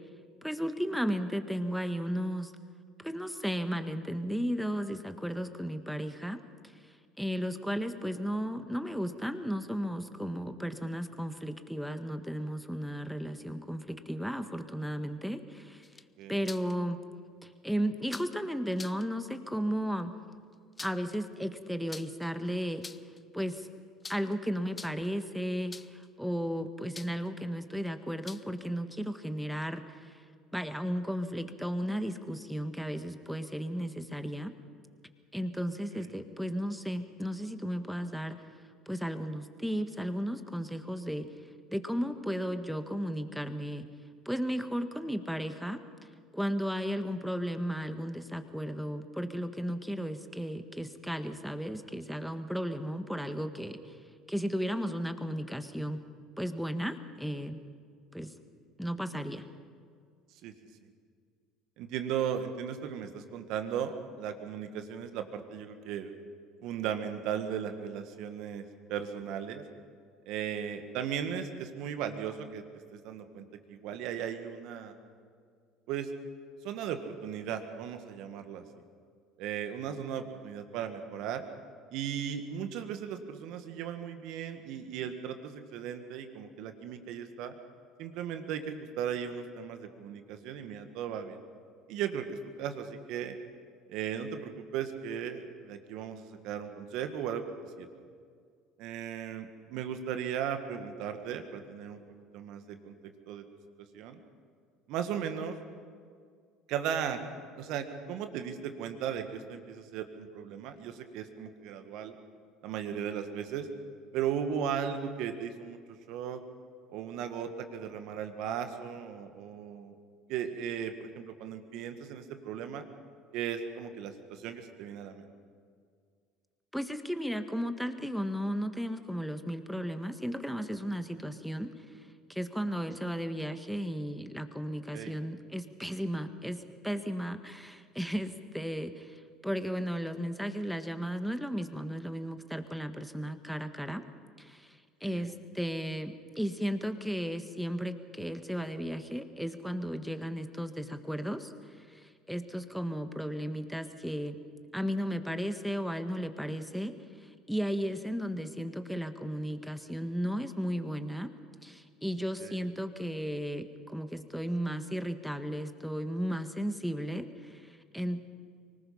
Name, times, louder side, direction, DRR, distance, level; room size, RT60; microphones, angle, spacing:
voice 1, 0.4-2.5 3.0-6.4 6.8-15.8 16.3-17.0 17.4-20.1 20.8-22.8 23.3-23.7 24.1-30.2 30.5-34.5 35.3-38.4 38.9-41.3 41.7-43.9 44.2-45.8 46.3-53.9 54.3-56.0 56.4-57.6 58.1-58.3 58.8-59.4 126.7-131.7 132.3-144.0 144.4-151.5 151.8-154.4 154.7-156.9 157.5-161.3 161.6-168.2, equal, ahead, 8 dB, 1.6 m, -34 dB
sound 1, 15.8-16.7 18.1-18.4 18.7-19.1 20.5-21.2 21.9-22.3 22.7-23.2 24.0-24.4 24.7-25.1 25.7-26.1 26.9-27.3 28.3-28.6, left 3 dB, 20° left, 0.7 m, -46 dB
voice 2, 61.8-66.1 66.6-68.6 68.9-69.6 70.3-72.6 72.9-74.9 75.9-76.1 76.6-78.6 79.4-81.4 81.9-87.5 88.0-91.4 91.9-93.4 93.9-97.4 97.8-97.9 98.8-102.0 102.3-103.0 103.3-103.4 103.9-104.2 104.9-105.6 106.7-107.2 107.6-112.2 112.6-113.7 114.1-115.8 116.1-116.4 116.9-120.0 120.3-122.8 123.3-125.3 134.9-135.2 145.0-145.3 162.4-162.6, right 8 dB, 65° right, 7 dB, 1.8 m, -36 dB
24.5 x 19.0 x 5.7 m, 2.1 s
hypercardioid pair, 70°, 0 cm